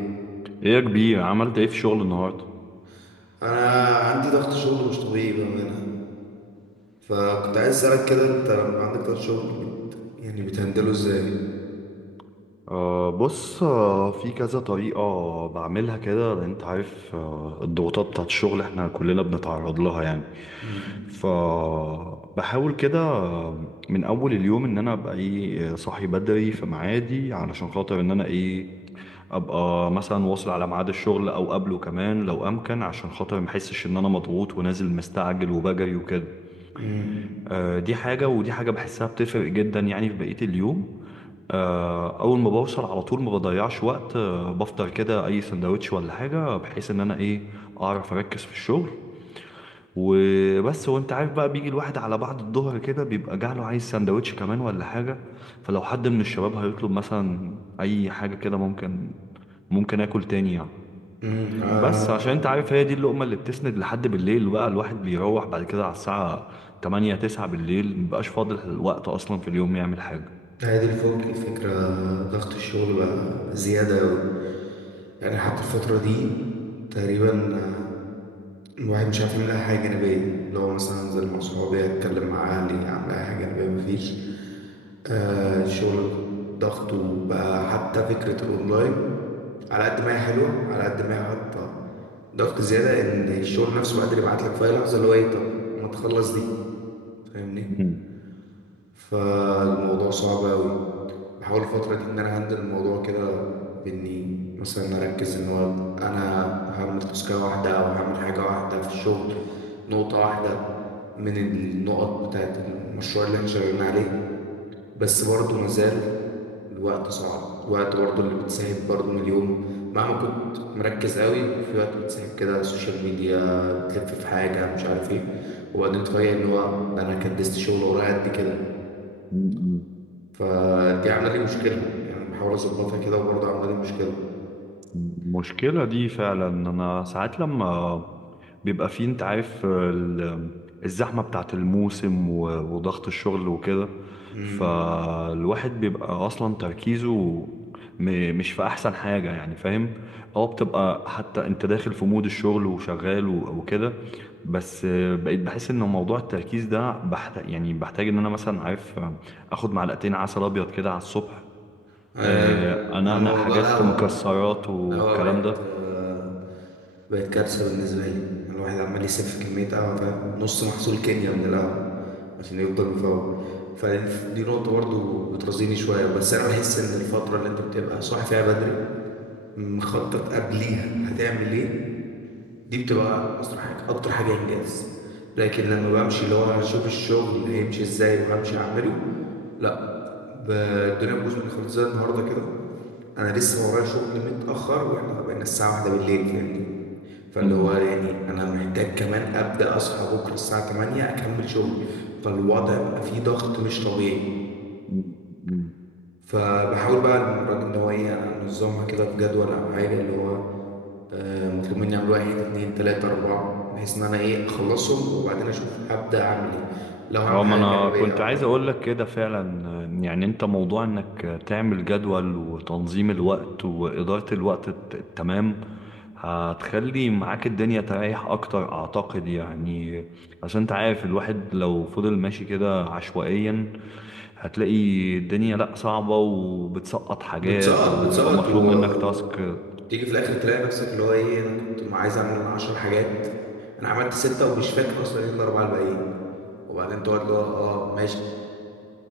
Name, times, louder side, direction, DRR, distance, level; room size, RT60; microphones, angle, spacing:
voice 1, 0.6-2.3 12.7-28.6 28.9-36.3 36.8-36.9 37.5-48.9 49.4-59.1 59.7-60.7 61.8-70.3 97.8-98.0 129.3-129.8 134.9-138.0 138.6-140.5 140.8-147.5 147.7-161.4 162.2-165.5 197.4-197.8 204.9-205.7 217.3-230.1 230.4-239.6, equal, ahead, 9 dB, 0.8 m, -25 dB
voice 2, 3.4-5.8 7.1-9.7 10.2-11.3 20.6-20.9 36.7-37.1 61.2-62.1 70.6-74.6 75.2-76.3 76.9-77.9 78.8-84.6 85.0-86.1 86.5-89.0 89.7-91.7 92.3-95.4 95.7-96.4 97.3-97.7 99.0-100.7 101.4-103.4 103.7-104.3 104.6-105.7 106.0-109.6 109.9-110.6 111.2-114.1 115.0-116.1 116.7-119.5 119.9-120.3 120.7-128.5 130.4-134.1 144.3-144.7 162.1-162.7 163.0-164.0 164.9-166.3 167.1-168.2 168.5-171.8 172.4-178.7 179.6-181.7 182.7-184.8 185.4-189.0 189.6-189.7 190.3-192.4 193.2-196.6 197.3-204.2 206.3-210.4 211.1-213.4 213.7-218.4 237.4-239.0 239.9-241.5 241.8-243.1 243.8-246.0 246.7-248.1, right 1 dB, 50° right, 2 dB, 4.0 m, -23 dB
28.5 x 21.5 x 9.3 m, 2.6 s
head